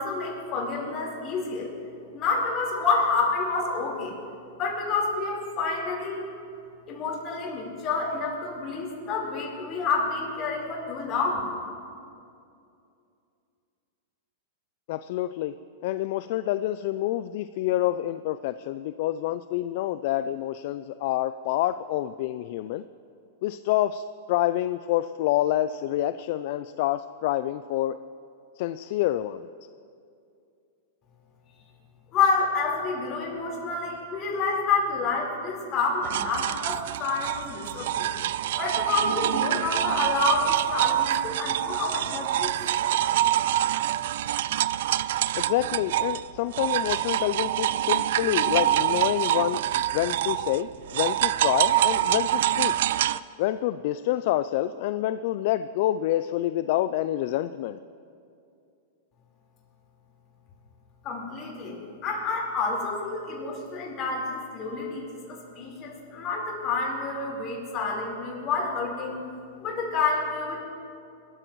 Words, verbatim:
also make forgiveness easier. Not because what happened was okay, but because we are finally emotionally mature enough to release the weight we have been carrying for too long. Absolutely. And emotional intelligence removes the fear of imperfections because once we know that emotions are part of being human, we stop striving for flawless reaction and start striving for sincere ones. Well, as we grow emotionally, we realize that life is calm not because time is disappear, but because we no longer allow silence to control our energy. Exactly, and sometimes emotional intelligence is simply like knowing one when to say, when to try, and when to speak, when to distance ourselves, and when to let go gracefully without any resentment. Completely. And I also feel emotional intelligence slowly teaches us patience, not the kind where we wait silently while hurting, but the kind where we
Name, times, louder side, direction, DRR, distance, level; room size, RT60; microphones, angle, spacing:
voice 1, 0.0-1.7 2.1-4.2 4.6-6.3 6.9-11.5 32.1-38.1 38.6-42.6 61.0-69.2 69.6-70.6, left 4 dB, 35° left, -2 dB, 4.3 m, -28 dB
voice 2, 14.9-15.5 15.8-22.8 23.4-28.0 28.6-29.5 45.3-52.7 53.4-57.8, left 14 dB, 55° left, 12 dB, 0.4 m, -27 dB
sound 1, 36.0-46.3 46.5-53.2, right 13 dB, 70° right, 0.3 m, -26 dB
25.5 x 14.0 x 3.1 m, 2.5 s
supercardioid pair, 150°, 0 cm